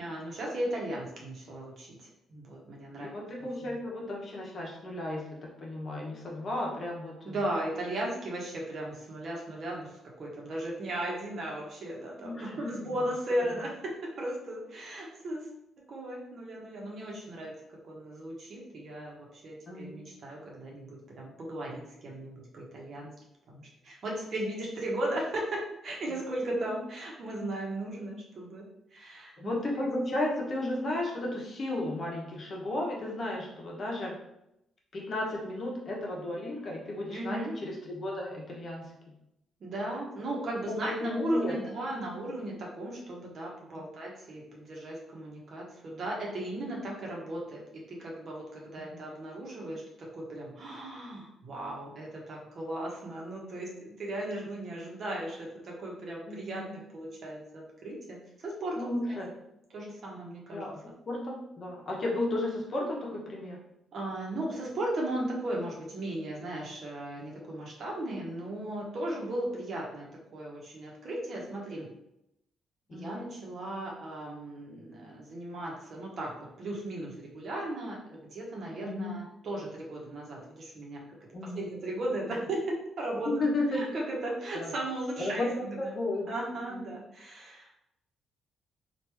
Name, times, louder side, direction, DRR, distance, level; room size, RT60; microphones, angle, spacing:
voice 1, 0.0-3.1 3.6-3.8 7.2-15.5 15.9-17.5 17.8-23.1 23.5-29.5 37.1-37.6 39.6-58.2 58.4-58.8 59.1-59.2 59.7-61.0 63.9-71.9 72.9-81.1 81.5-83.3 83.7-86.0 86.3-87.7, right 1 dB, 55° right, -2 dB, 1.0 m, -36 dB
voice 2, 3.0-7.4 12.2-12.9 19.7-20.0 29.4-34.1 34.9-39.2 40.7-41.5 43.7-43.9 56.3-56.8 58.8-59.3 60.5-60.8 61.1-63.6 72.9-73.2 78.8-79.2 81.3-81.7 83.2-83.8 84.5-84.7 85.2-86.3 86.7-86.8, left 1 dB, 45° left, -2 dB, 0.9 m, -34 dB
3.0 x 2.5 x 3.4 m, 0.83 s
cardioid pair, 90°, 0 cm